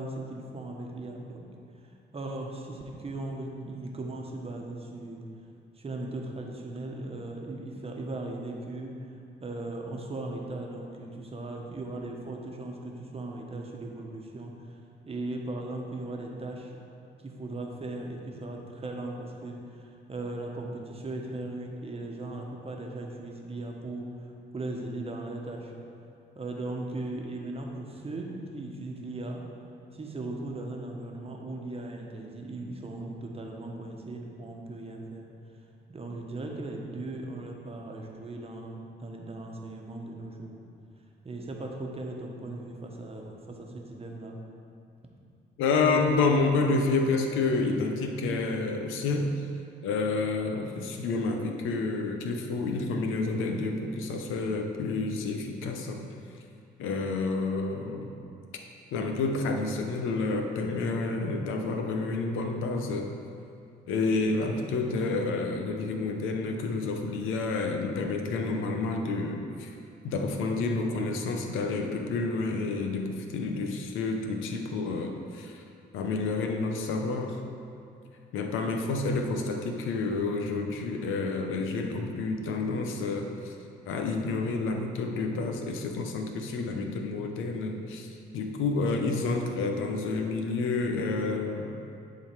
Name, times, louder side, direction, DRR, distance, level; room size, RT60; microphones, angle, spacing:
voice 1, 0.0-1.5 1.8-5.2 5.7-9.1 9.4-14.7 15.1-16.8 17.2-25.7 26.3-29.4 29.9-35.3 35.9-40.5 41.2-44.4, right 2 dB, 30° right, 0 dB, 1.1 m, -38 dB
voice 2, 45.6-49.3 49.8-56.0 56.8-58.1 58.9-63.1 63.9-69.7 70.0-75.6 75.9-77.4 78.3-83.5 83.9-91.7, left 3 dB, 90° left, 4 dB, 0.7 m, -29 dB
10.5 x 4.0 x 4.6 m, 2.5 s
cardioid pair, 90°, 20 cm